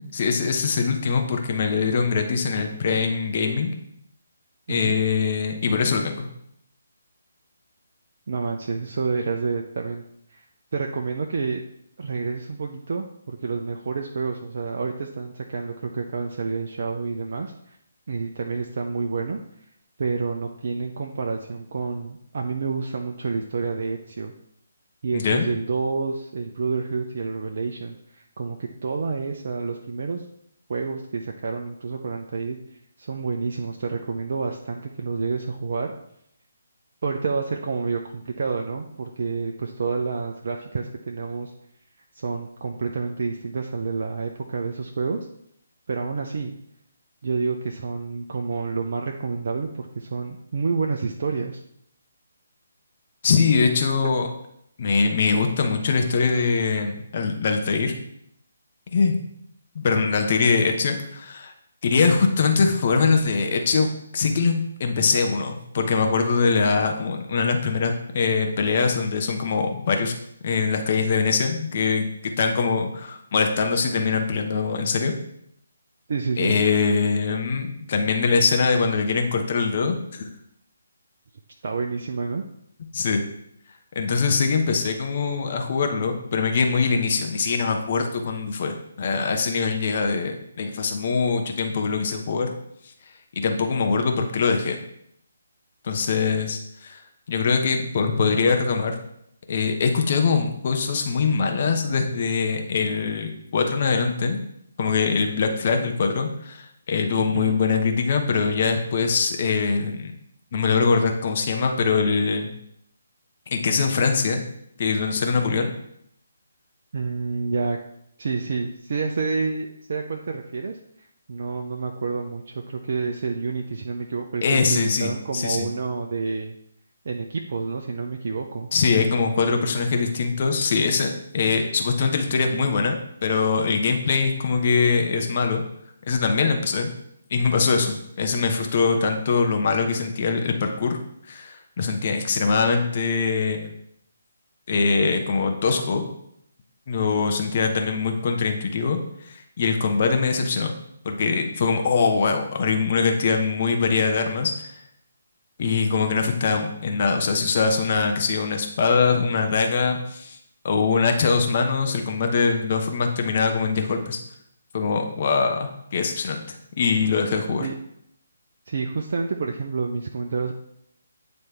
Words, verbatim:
Sí, ese, ese es el último porque me lo dieron gratis en el Prime Gaming. Eh, y por eso lo tengo. No manches, eso deberías de también. Te recomiendo que regreses un poquito porque los mejores juegos, o sea, ahorita están sacando, creo que acaban de salir el Shadow y demás, y también está muy bueno, pero no tienen comparación con... A mí me gusta mucho la historia de Ezio, y el, y ¿Ya? el dos, el Brotherhood y el Revelation, como que toda esa, los primeros juegos que sacaron, incluso con Altair, son buenísimos, te recomiendo bastante que los llegues a jugar. Ahorita va a ser como medio complicado, ¿no? Porque pues todas las gráficas que tenemos son completamente distintas al de la época de esos juegos, pero aún así, yo digo que son como lo más recomendable porque son muy buenas historias. Sí, de hecho, me, me gusta mucho la historia de, Al- de Altair. Eh, Perdón, de Altair y de Ezio. Quería justamente jugarme los de Ezio. Sé que lo em- empecé uno, porque me acuerdo de la, como una de las primeras eh, peleas donde son como varios eh, en las calles de Venecia que, que están como molestándose y terminan peleando en serio. Sí, sí, sí. Eh, También de la escena de cuando le quieren cortar el dedo. Está buenísima, ¿no? Sí. Entonces sé que empecé como a jugarlo, pero me quedé muy al inicio, ni siquiera me acuerdo cuándo fue. A a ese nivel llega de, de que fue hace mucho tiempo que lo quise jugar y tampoco me acuerdo por qué lo dejé. Entonces, yo creo que por- podría retomar. Eh, he escuchado como cosas muy malas desde el cuatro en adelante, como que el Black Flag, el cuatro eh, tuvo muy buena crítica, pero ya después, eh, no me logro recordar cómo se llama, pero el, el que es en Francia, que es donde sale Napoleón. Mm, ya, sí, sí, sí, ya sé, sé a cuál te refieres. No, no me acuerdo mucho. Creo que es el Unity, si no me equivoco, el que Ese, implementaron sí, sí, como sí. uno de en equipos, ¿no? Si no me equivoco. Sí, hay como cuatro personajes distintos. Sí, ese. Eh, supuestamente la historia es muy buena, pero el gameplay como que es malo. Ese también lo empecé. Y me pasó eso. Ese me frustró tanto lo malo que sentía el, el parkour. Lo sentía extremadamente eh, como tosco. Lo sentía también muy contraintuitivo. Y el combate me decepcionó. Porque fue como, oh, wow, ahora hay una cantidad muy variada de armas. Y como que no afecta en nada. O sea, si usas una, qué sé yo, una espada, una daga o un hacha a dos manos, el combate de todas formas terminaba como en diez golpes. Fue como, wow, qué decepcionante. Y lo dejé de jugar. Sí, sí, justamente, por ejemplo, mis comentarios.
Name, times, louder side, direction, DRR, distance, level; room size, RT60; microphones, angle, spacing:
voice 1, 0.0-3.7 4.7-6.3 25.1-25.5 53.2-54.3 54.8-58.0 58.9-59.2 59.7-61.5 61.8-70.1 70.4-72.1 72.4-75.1 76.4-80.2 82.9-83.2 83.9-92.5 93.3-94.8 95.8-97.0 97.3-99.0 99.5-104.4 104.8-110.1 110.5-112.5 113.5-114.4 114.8-115.7 124.4-125.7 128.7-133.0 133.2-135.6 136.1-136.9 137.3-141.0 141.3-143.7 144.7-146.0 146.9-149.0 149.2-150.7 151.0-154.7 155.6-160.4 160.6-164.2 164.7-167.7, left 5 dB, 40° left, 4 dB, 1.0 m, -22 dB
voice 2, 8.3-10.0 10.3-10.4 10.7-11.6 12.0-17.8 18.1-19.4 20.0-24.3 25.0-30.2 30.7-35.9 37.0-41.5 42.2-45.2 45.9-46.5 47.2-51.6 76.1-76.5 81.6-82.4 107.3-107.6 116.9-117.8 118.2-120.8 121.3-126.6 127.0-128.7 167.6-167.7 168.7-170.5, right 4 dB, 50° right, 2 dB, 0.5 m, -28 dB
9.2 x 3.3 x 4.3 m, 0.73 s
figure-of-eight pair, 145°, 0 cm